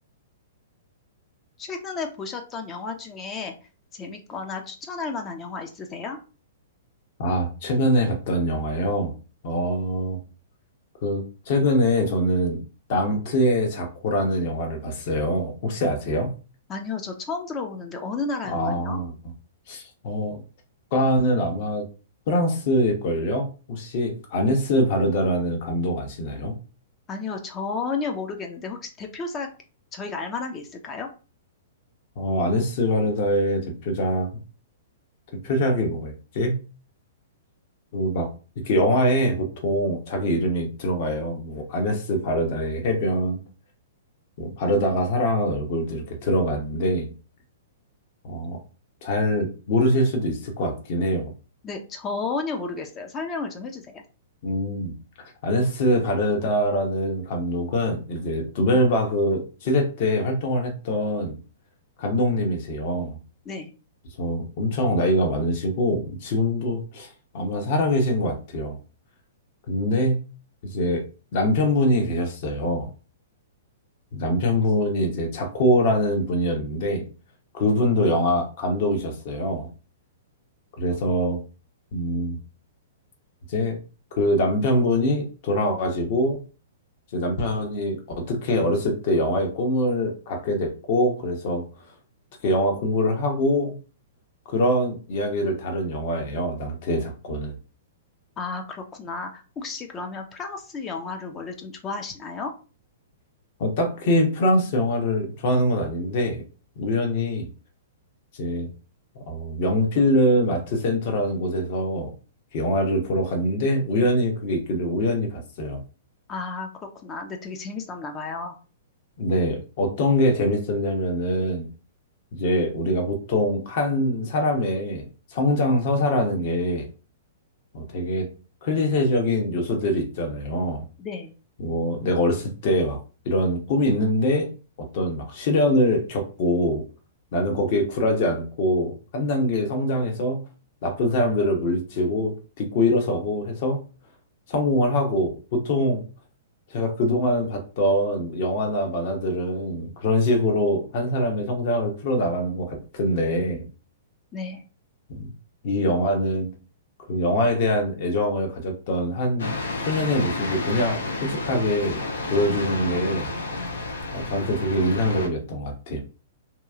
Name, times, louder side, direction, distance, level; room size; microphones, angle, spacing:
voice 1, 1.6-3.5 3.9-6.2 16.7-19.0 27.1-29.5 29.9-31.1 51.6-54.0 63.5-63.7 98.4-102.5 116.3-116.7 117.0-118.6 131.0-131.3 154.3-154.6, left 4 dB, 25° left, 0.5 m, -32 dB
voice 2, 7.2-9.1 9.4-10.2 11.0-12.6 12.9-16.3 18.5-19.1 19.7-20.4 20.9-21.9 22.3-26.5 32.2-34.4 35.4-36.6 37.9-38.3 38.6-43.4 44.4-47.1 48.2-48.6 49.0-51.3 54.4-54.9 55.4-61.4 62.0-63.2 64.2-67.1 67.3-68.8 69.7-70.2 70.6-71.1 71.3-72.9 74.1-77.1 77.5-79.7 80.8-81.4 81.9-82.4 83.5-83.8 84.2-86.4 87.1-91.6 92.4-93.8 94.5-97.5 103.6-106.4 106.8-107.5 108.4-108.7 109.3-112.1 112.5-115.8 119.2-121.7 122.3-125.1 125.3-126.9 127.7-128.3 128.6-130.9 131.6-133.0 133.2-134.5 134.8-136.8 137.3-140.4 140.8-143.8 144.5-146.0 146.7-153.7 155.1-155.3 155.6-156.5 157.1-162.0 162.3-163.3 164.1-166.0, left 1 dB, 50° left, 0.9 m, -24 dB
sound 1, 159.4-165.3, left 2 dB, 75° left, 0.6 m, -30 dB
2.9 x 2.3 x 2.4 m
hypercardioid pair, 115°, 0 cm